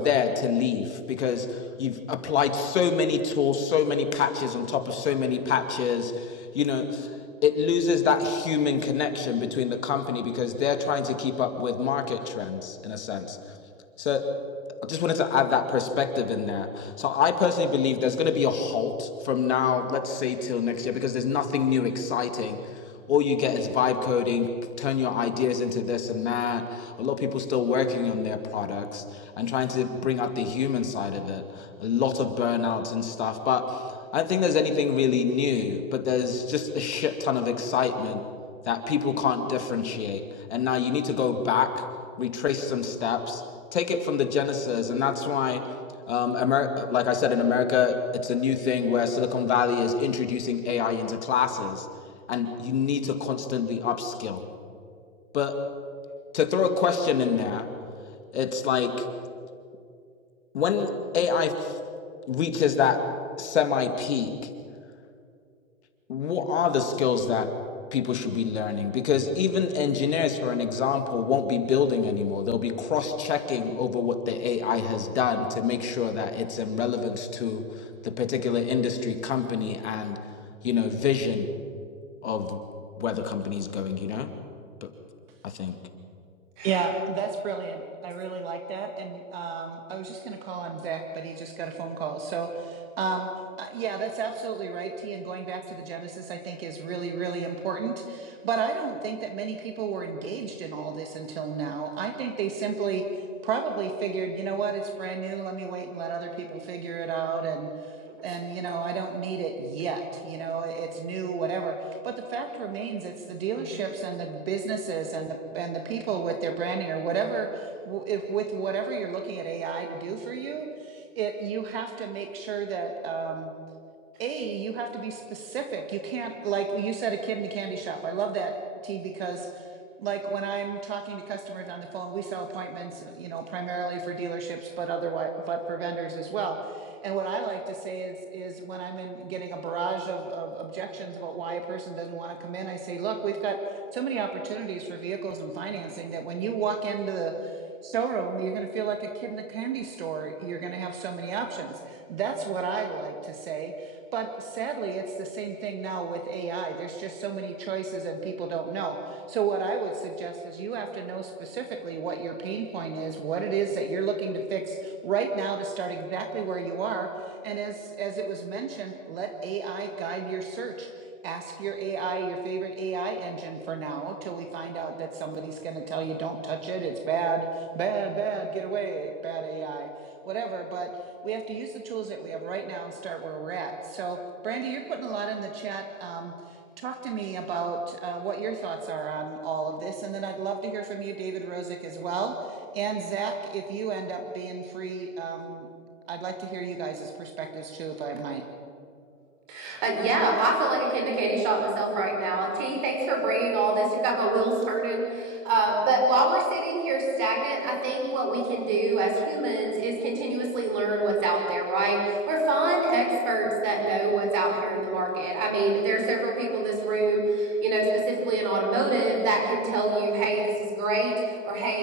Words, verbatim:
there to leave because you've applied so many tools, so many patches on top of so many patches. You know, it loses that human connection between the company because they're trying to keep up with market trends in a sense. So I just wanted to add that perspective in there. So I personally believe there's going to be a halt from now, let's say till next year, because there's nothing new exciting. All you get is vibe coding, turn your ideas into this and that. A lot of people still working on their products and trying to bring out the human side of it. A lot of burnouts and stuff, but I don't think there's anything really new, but there's just a shit ton of excitement that people can't differentiate. And now you need to go back, retrace some steps, take it from the genesis, and that's why, um, America, like I said, in America, it's a new thing where Silicon Valley is introducing A I into classes, and you need to constantly upskill. But to throw a question in there, it's like, when A I reaches that semi-peak, what are the skills that people should be learning? Because even engineers, for an example, won't be building anymore. They'll be cross-checking over what the A I has done to make sure that it's in relevance to the particular industry, company, and, you know, vision of where the company is going, you know? But I think. Yeah, that's brilliant. I really like that. And um, I was just going to call on Beck, but he just got a phone call. So, um, yeah, that's absolutely right, T. And going back to the genesis, I think, is really, really important. But I don't think that many people were engaged in all this until now. I think they simply probably figured, you know what, it's brand new. Let me wait and let other people figure it out. And, and you know, I don't need it yet. You know, it's new, whatever. But the fact remains, it's the dealerships and the businesses and the, and the people with their branding or whatever, if, with whatever you're looking at A I to do for you, it you have to make sure that, um, A, you have to be specific. You can't, like you said, a kid in a candy shop. I love that, T, because like when I'm talking to customers on the phone, we sell appointments, you know, primarily for dealerships, but otherwise, but for vendors as well. And what I like to say is, is when I'm in getting a barrage of, of objections about why a person doesn't want to come in, I say, look, we've got so many opportunities for vehicles and financing that when you walk into the showroom, you're going to feel like a kid in a candy store. You're going to have so many options. That's what I like to say. But sadly, it's the same thing now with A I. There's just so many choices and people don't know. So what I would suggest is you have to know specifically what your pain point is, what it is that you're looking to fix right now to start exactly where you are. And as, as it was mentioned, let A I guide your search. Ask your A I, your favorite A I engine for now, till we find out that somebody's going to tell you, don't touch it, it's bad, bad, bad, get away, bad A I, whatever. But we have to use the tools that we have right now and start where we're at. So, Brandy, you're putting a lot in the chat. Um, talk to me about uh, what your thoughts are on all of this. And then I'd love to hear from you, David Rosick, as well. And Zach, if you end up being free, um, I'd like to hear you guys' perspectives too, if I might. Uh, yeah, I feel like a kid in a candy shop myself right now. T, thanks for bringing all this. You've got my wheels turning. Uh, but while we're sitting here stagnant, I think what we can do as humans is continuously learn what's out there, right? We're fond experts that know what's out there in the market. I mean, there are several people in this room, you know, specifically in automotive, that can tell you, hey, this is great, or hey,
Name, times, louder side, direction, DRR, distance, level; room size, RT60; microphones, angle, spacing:
voice 1, 0.0-7.1 7.4-13.4 14.0-14.3 14.8-24.5 24.8-38.2 38.7-41.8 42.2-43.4 43.7-45.6 46.1-51.9 52.3-54.5 55.3-55.5 56.3-57.7 58.3-59.1 60.5-61.8 62.3-63.0 63.4-64.5 66.1-67.5 67.9-80.2 80.6-81.5 82.2-82.6 83.0-84.3 84.8-84.9 85.4-85.8, left 7 dB, 55° left, 7 dB, 2.3 m, -26 dB
voice 2, 86.6-93.3 93.6-123.5 124.2-128.5 128.8-170.9 171.2-180.9 181.2-184.2 184.4-195.7 196.1-198.5, right 5 dB, 45° right, 6 dB, 2.1 m, -32 dB
voice 3, 199.5-221.8, right 2 dB, 30° right, 2 dB, 5.7 m, -25 dB
27.0 x 14.5 x 8.7 m, 2.4 s
hypercardioid pair, 150°, 41 cm